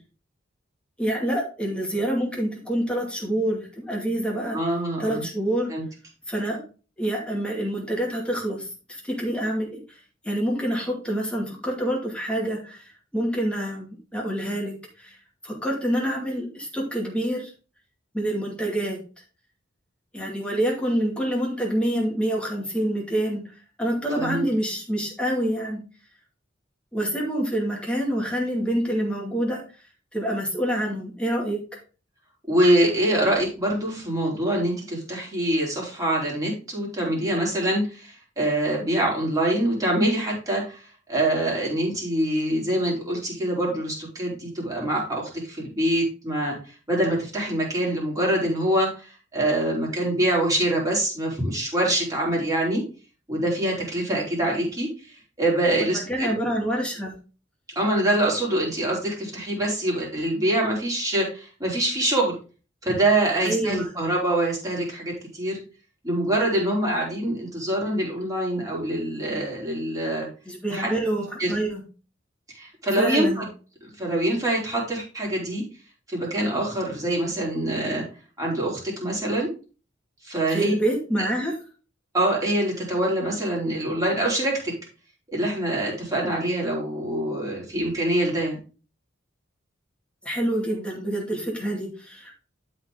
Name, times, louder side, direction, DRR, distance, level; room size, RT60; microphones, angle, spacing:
voice 1, 1.0-4.6 5.0-5.7 6.3-6.6 7.0-15.2 15.4-17.5 18.1-19.0 20.1-25.8 26.9-29.6 30.1-31.6 55.8-57.1 63.4-63.9 70.5-71.8 73.0-73.4 80.5-81.5 90.2-92.3, right 1 dB, 5° left, -1 dB, 2.4 m, -27 dB
voice 2, 4.5-5.3 5.7-5.8 24.2-24.4 32.5-40.8 41.1-46.6 46.9-52.8 53.3-54.9 55.4-56.3 57.8-62.3 62.8-65.6 66.0-70.3 70.7-70.9 71.4-71.5 72.5-73.4 74.0-75.6 76.1-78.1 78.4-79.5 80.2-80.7 81.2-81.3 82.1-84.7 85.3-88.6, right 1 dB, 20° right, -3 dB, 3.6 m, -24 dB
11.5 x 4.4 x 3.9 m, 0.35 s
head